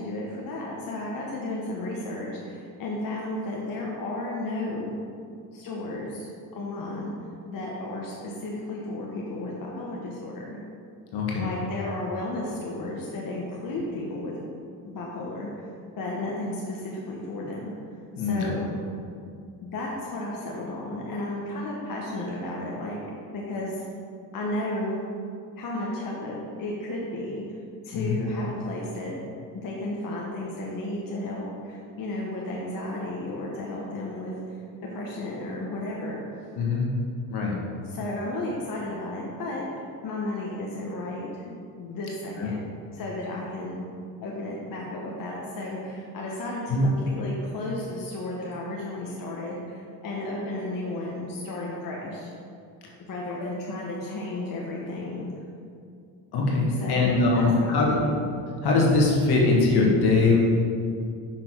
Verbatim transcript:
do it for that. So I got to doing some research and found that there are no stores online that are specifically for people with bipolar disorder. Okay. Like there are wellness stores that include people with bipolar, but nothing specifically for them. Okay. So that's what I've settled on, and I'm kind of passionate about it, like because I know how much help it, it could be to have a place that they can find things they need to help, you know, with anxiety or to help them with depression or whatever. Mhm. Right. So I'm really excited about it, but my money isn't right this Sure. second so that I can open it back up with that. So I decided to Mhm. completely close the store that I originally started and open a new one starting fresh rather than trying to change everything. Okay. So And, that's um, my how do plan. how does this fit into your day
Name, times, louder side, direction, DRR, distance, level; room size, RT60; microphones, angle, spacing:
voice 1, 0.0-4.9 5.5-7.1 7.5-10.6 11.4-14.3 14.8-15.6 16.0-17.7 18.2-18.7 19.6-23.0 23.3-23.8 24.3-25.0 25.6-27.4 27.8-29.2 29.5-34.6 34.9-36.2 37.8-39.7 40.0-41.5 41.8-42.6 42.9-43.9 44.2-52.3 53.1-55.3 56.6-58.1, left 1 dB, 55° left, -3 dB, 1.2 m, -33 dB
voice 2, 11.1-11.5 18.1-18.5 27.9-28.2 36.5-36.9 37.3-37.6 42.4-42.5 46.7-46.8 53.4-53.5 56.3-57.9 58.6-60.4, left 3 dB, 70° left, -2 dB, 1.7 m, -22 dB
6.0 x 6.0 x 4.6 m, 2.3 s
supercardioid pair, 70°, 40 cm